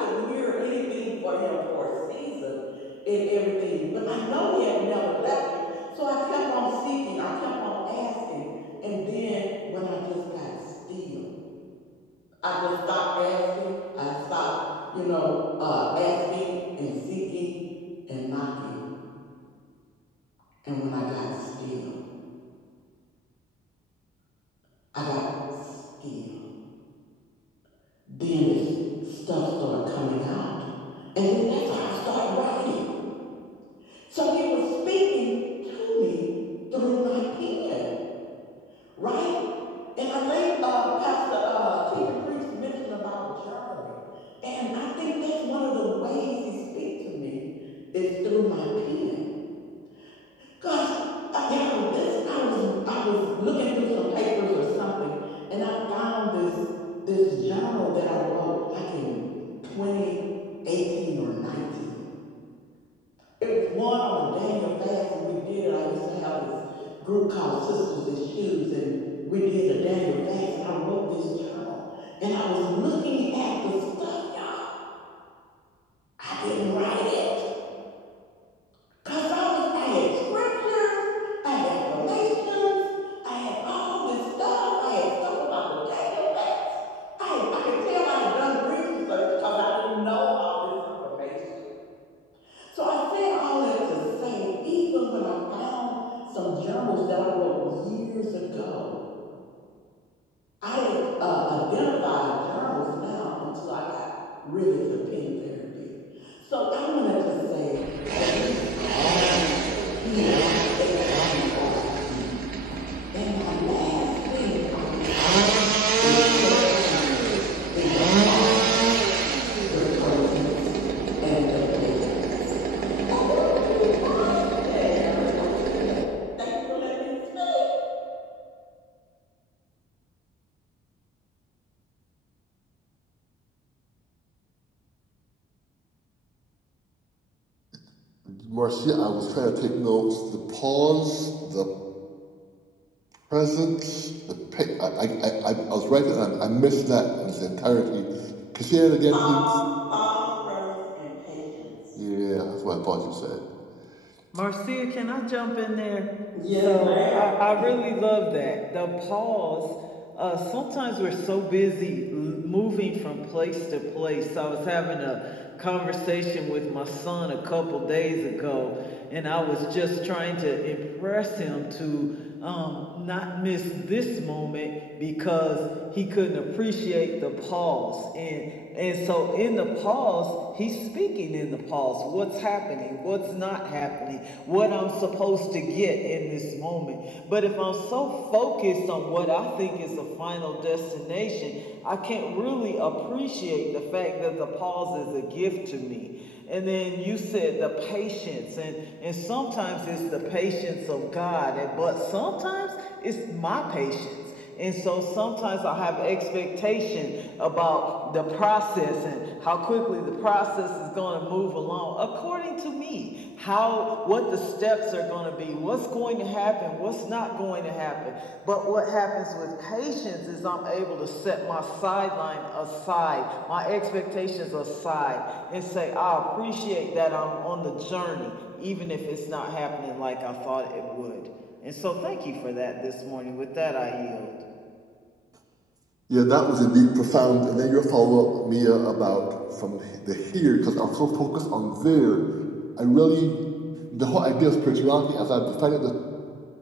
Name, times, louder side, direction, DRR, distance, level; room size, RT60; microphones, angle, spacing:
voice 1, 0.0-2.6 3.1-8.4 8.8-10.5 10.9-11.2 12.4-14.5 14.9-17.5 18.1-18.8 20.6-21.9 24.9-25.2 26.0-26.4 28.1-28.7 29.0-30.5 31.0-32.8 33.8-35.3 35.6-36.3 36.7-37.9 39.0-39.4 40.0-43.9 44.4-47.4 47.9-49.2 50.0-50.1 50.4-51.0 51.3-56.5 57.0-59.2 59.6-60.2 60.6-62.0 63.4-68.9 69.2-74.8 76.2-77.3 79.0-82.9 83.2-86.6 87.2-91.4 92.4-98.9 100.6-104.1 104.4-105.9 106.2-107.8 108.1-109.4 109.9-110.5 110.8-112.3 112.8-115.5 116.0-117.3 117.7-119.0 119.7-120.7 121.2-127.7 149.1-149.6 149.9-151.7 156.3-157.2, left 1 dB, 80° left, -8 dB, 3.9 m, -26 dB
sound 1, 107.8-126.1, right 5 dB, 50° right, 1.0 m, -25 dB
voice 2, 138.3-141.7 143.3-149.5 152.0-153.4 236.1-239.3 239.5-242.2 242.8-243.3 243.9-245.9, right 3 dB, 20° right, 5 dB, 0.8 m, -23 dB
voice 3, 154.3-156.0 156.6-159.7 160.1-174.7 175.0-175.6 175.9-178.4 178.7-198.7 199.0-231.2 231.6-234.3, left 1 dB, 5° left, 3 dB, 0.9 m, -28 dB
16.5 x 7.0 x 5.7 m, 2.1 s
cardioid pair, 170°, 18 cm